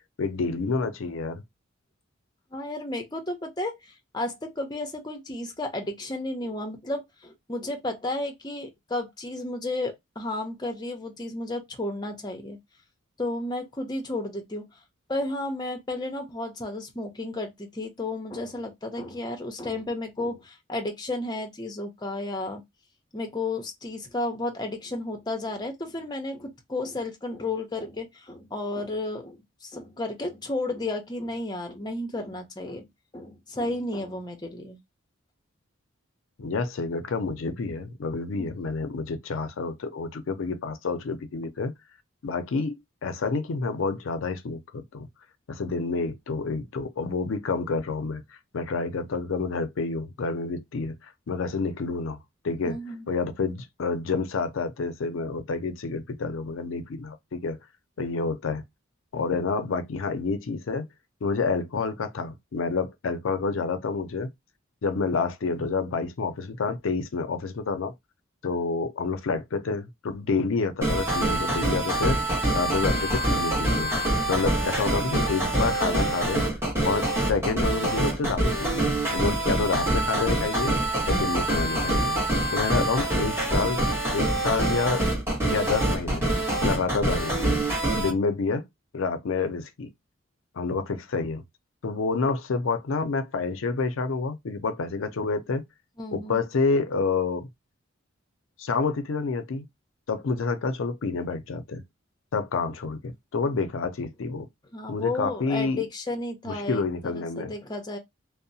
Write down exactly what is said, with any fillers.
भाई डेली नहीं होना चाहिए यार। हाँ यार, मेरे को तो पता है, आज तक कभी ऐसा कोई चीज का एडिक्शन ही नहीं हुआ। मतलब मुझे पता है कि कब चीज मुझे हार्म कर रही है, वो चीज मुझे अब छोड़ना चाहिए, तो मैं खुद ही छोड़ देती हूँ। पर हाँ, मैं पहले ना बहुत ज्यादा स्मोकिंग करती थी, तो मुझे ऐसा लगता था कि यार उस टाइम पे मेरे को एडिक्शन है चीजों का, या मेरे को उस चीज का बहुत एडिक्शन होता जा रहा है। तो फिर मैंने खुद को सेल्फ कंट्रोल करके और सब करके छोड़ दिया कि नहीं यार, नहीं करना चाहिए, सही नहीं है वो मेरे लिए। यार सिगरेट का मुझे भी है, अभी भी है। मैंने मुझे चार साल होते हो चुके हैं, बल्कि पाँच साल हो चुके पीते पीते। बाकी ऐसा नहीं कि मैं बहुत ज्यादा ही स्मोक करता हूँ। ऐसे दिन में एक दो एक दो, और वो भी कम कर रहा हूँ मैं। मैं ट्राई करता हूँ कि मैं घर पे ही हूँ, घर में भी इतनी है, मैं घर से निकलूँ ना। ठीक है। हम्म। और या तो फिर जिम से आता आते से मैं होता है कि सिगरेट पीता जाऊँ, मगर नहीं पीना। ठीक है, तो ये होता है। और है ना, बाकी हाँ ये चीज़ है कि मुझे अल्कोहल का था, मतलब अल्कोहल का ज़्यादा था मुझे। जब मैं लास्ट ईयर दो हजार बाईस में ऑफिस में था, तेईस में ऑफिस में था ना, तो हम लोग फ्लैट पे थे। तो डेली आता था पीने को, डेली आते थे, रात में जाते थे पीने के लिए। मतलब ऐसा होता था कि एक बार खाना खा रहे और सेकेंड में मुझे होते रात में पीते हैं। हम लोग या तो रात में खाना नहीं खाएंगे या दिन में खाना नहीं खाएंगे। तो मैंने अराउंड एक साल एक साल या या दस महीने लगातार था, दिन में बियर, रात में विस्की। हम लोग का फिक्स था ये। तो वो ना उससे बहुत ना मैं फाइनेंशियल परेशान हुआ, क्योंकि बहुत पैसे खर्च हो गए थे। हम्म। ऊपर से अ, शाम होती थी ना, नहीं आती, तब मुझे लगता चलो पीने बैठ जाते हैं, सब काम छोड़ के। तो बहुत बेकार चीज थी वो, हाँ, तो वो मुझे काफी एडिक्शन ही था मुश्किल हुई एक तरह निकलने से में। देखा जाए।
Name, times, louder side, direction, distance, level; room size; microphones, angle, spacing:
voice 1, 0.2-1.4 36.4-41.7 42.2-42.7 43.0-45.1 45.5-48.2 48.5-52.2 52.4-52.8 53.1-57.6 58.0-58.6 59.1-60.9 61.2-64.3 64.8-67.9 68.4-72.2 72.5-73.9 74.3-76.4 76.8-78.8 79.1-80.7 81.1-82.2 82.5-83.8 84.1-85.0 85.4-86.2 86.6-87.6 87.9-88.7 88.9-89.9 90.5-91.4 91.8-95.6 96.1-97.5 98.6-99.7 100.1-101.8 102.3-104.5 104.9-105.8 106.4-107.5, left 4 dB, 80° left, 0.5 m, -28 dB
voice 2, 2.5-12.6 13.2-14.6 15.1-22.6 23.1-32.9 33.1-34.8 38.3-38.5 52.6-53.1 96.0-96.4 104.7-108.0, left 2 dB, 20° left, 0.6 m, -33 dB
sound 1, 70.8-88.1, right 1 dB, 15° right, 1.1 m, -25 dB
2.7 x 2.0 x 2.6 m
head